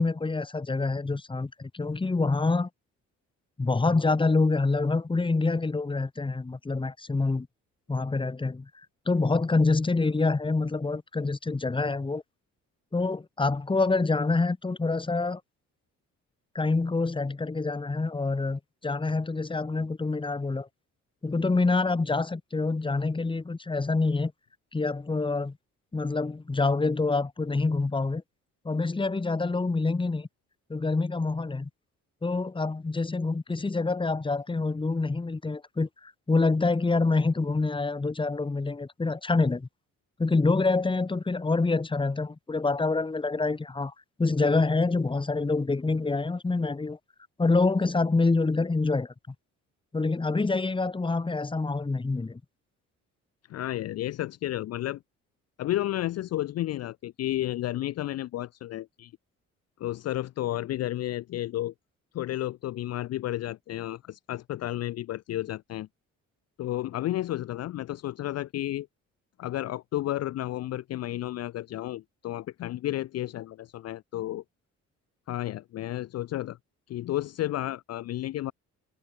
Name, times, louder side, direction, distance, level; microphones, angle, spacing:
voice 1, 0.0-2.7 3.6-7.5 7.9-8.7 9.1-12.2 12.9-15.4 16.5-20.7 21.2-24.3 24.7-25.6 25.9-28.2 28.6-30.3 30.7-31.7 32.2-39.7 40.2-43.9 44.2-47.0 47.4-49.1 49.9-52.4, left 3 dB, 15° left, 1.3 m, -26 dB
voice 2, 53.5-55.0 55.6-59.1 59.8-61.7 62.1-65.9 66.6-68.9 69.4-74.4 75.3-76.6 76.9-78.5, left 14 dB, 55° left, 0.5 m, -32 dB
cardioid pair, 90°, 30 cm